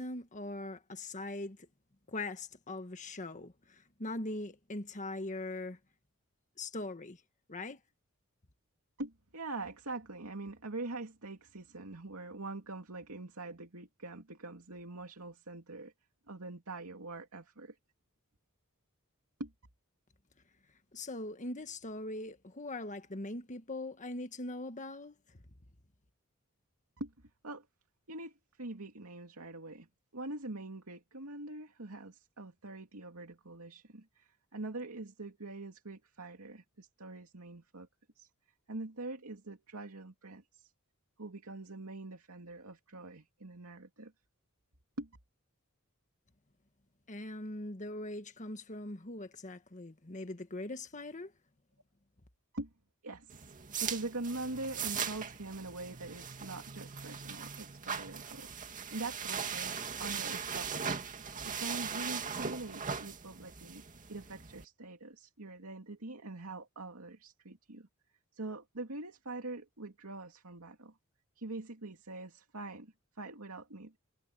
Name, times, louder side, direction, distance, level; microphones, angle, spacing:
voice 1, 0.0-1.6 2.1-5.8 6.6-7.2 7.5-7.8 20.9-25.1 47.1-51.3, left 2 dB, 35° left, 1.6 m, -41 dB
voice 2, 9.0-15.9 16.3-17.8 19.4-19.5 27.0-27.1 27.4-27.7 28.1-29.9 30.1-37.9 38.2-38.3 38.7-40.7 41.2-44.1 45.0-45.1 52.5-52.7 53.0-60.9 61.4-67.9 68.3-71.0 71.4-74.0, right 2 dB, 80° right, 2.5 m, -44 dB
sound 1, 53.3-64.6, right 6 dB, 40° right, 2.2 m, -39 dB
head